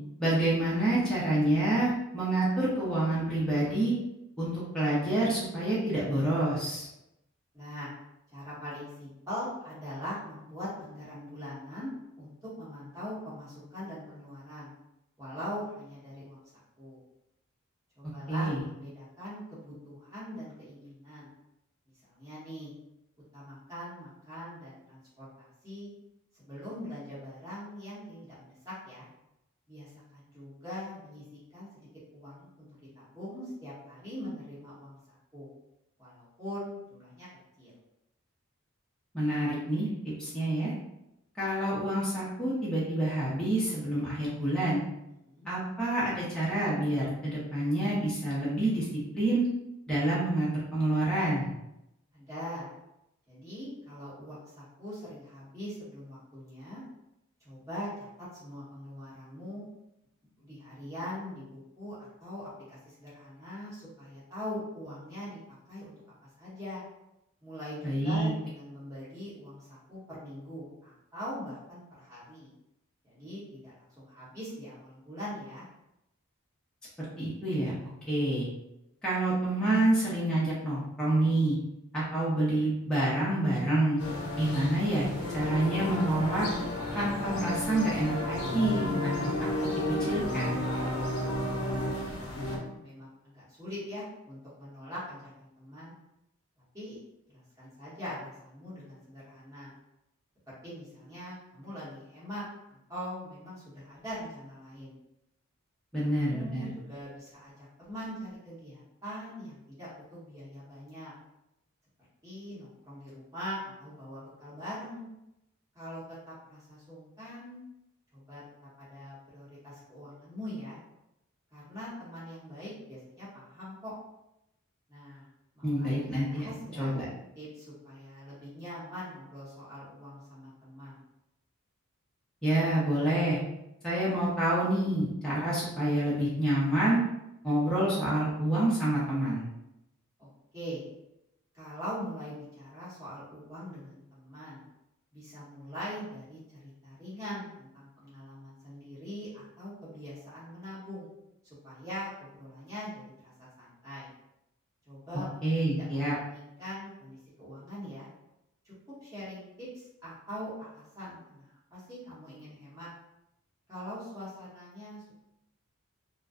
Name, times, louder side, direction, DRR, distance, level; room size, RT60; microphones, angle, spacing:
voice 1, 0.2-3.9 4.4-6.9 18.3-18.6 39.1-39.9 40.2-40.7 41.4-44.8 45.5-48.8 49.1-49.5 49.9-51.5 67.8-68.3 77.2-77.7 78.1-78.5 79.0-81.5 81.9-84.0 84.4-85.1 85.3-86.5 86.9-89.5 90.0-90.6 105.9-106.7 125.6-126.5 126.8-127.1 132.4-133.4 133.8-137.0 137.4-139.4 155.4-156.1, right 1 dB, 5° left, -9 dB, 0.6 m, -28 dB
voice 2, 7.5-7.9 8.3-14.7 15.2-16.4 16.8-17.0 18.0-21.3 22.0-22.7 23.3-25.9 26.4-29.1 29.7-31.2 31.5-32.7 32.9-35.5 36.0-37.3 37.6-37.7 45.1-45.5 52.1-52.7 53.3-56.8 57.4-59.6 60.3-65.4 65.7-66.8 67.4-72.5 73.0-75.6 91.4-91.8 92.3-95.9 96.7-97.0 97.3-99.7 100.6-102.4 102.7-104.9 105.9-107.5 107.8-111.1 112.2-115.1 115.7-117.6 118.1-118.4 118.8-120.8 121.5-123.9 124.9-125.3 125.5-126.0 126.3-126.9 127.4-131.0 140.2-140.8 141.5-144.6 145.1-151.1 151.6-154.1 154.9-155.4 155.8-158.1 158.6-158.7 159.0-162.9 163.7-165.1, equal, 15° right, -11 dB, 0.9 m, -42 dB
sound 1, 84.0-92.6, left 1 dB, 85° left, 0.6 m, -32 dB
2.5 x 2.1 x 2.3 m, 0.87 s
head